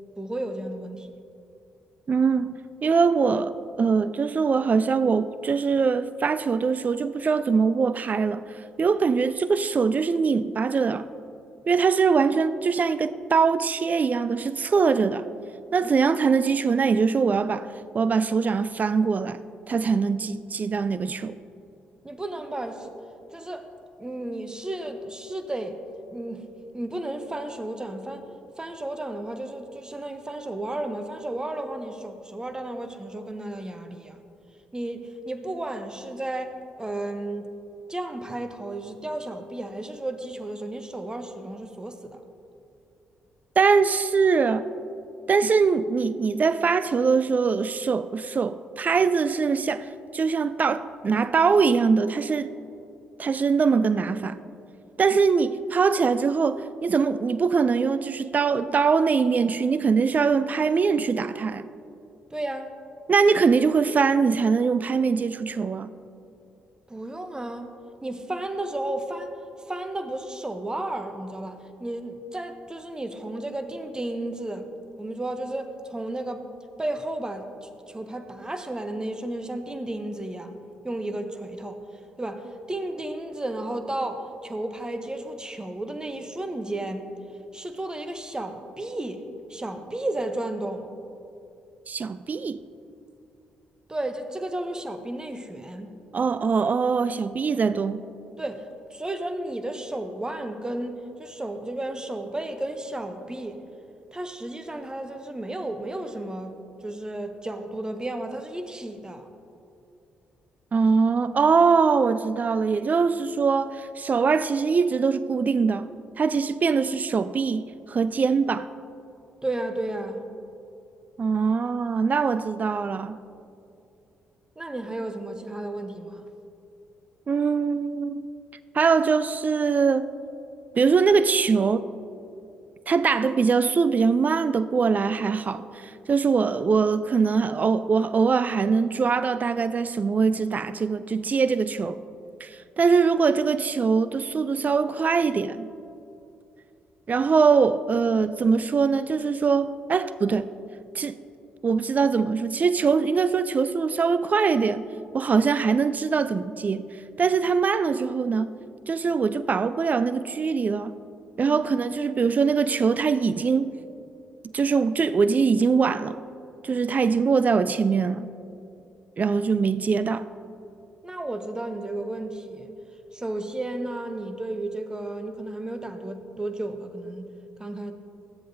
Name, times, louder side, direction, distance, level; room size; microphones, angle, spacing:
voice 1, 0.2-1.1 15.8-15.9 22.0-22.9 23.3-23.7 24.0-25.8 26.1-26.5 26.7-28.3 28.6-34.2 34.7-37.5 37.9-42.2 62.3-62.7 66.9-67.7 68.0-69.3 69.7-74.7 75.0-76.4 76.8-80.5 80.8-81.8 82.2-87.1 87.5-89.2 89.5-90.9 93.9-95.9 98.4-103.6 104.1-106.5 106.8-109.3 119.4-120.2 124.6-126.3 161.5-161.6 171.0-172.7 173.1-177.3 177.6-177.9, right 1 dB, 20° right, 0.8 m, -33 dB
voice 2, 2.1-11.1 11.7-15.3 15.7-17.7 17.9-19.4 19.7-21.4 43.6-44.7 45.3-49.9 50.1-52.5 53.2-54.4 55.0-61.7 63.1-65.9 91.9-92.6 96.1-98.0 110.7-115.9 116.2-118.7 121.2-123.2 127.3-128.3 128.7-130.1 130.7-131.9 132.9-142.0 142.4-145.7 147.1-150.5 150.9-151.2 151.6-154.8 155.1-156.9 157.2-158.5 158.9-161.0 161.4-163.7 164.5-166.2 166.6-168.3 169.2-170.3, right 5 dB, 40° right, 0.3 m, -22 dB
13.0 x 7.5 x 2.7 m
hypercardioid pair, 45°, 4 cm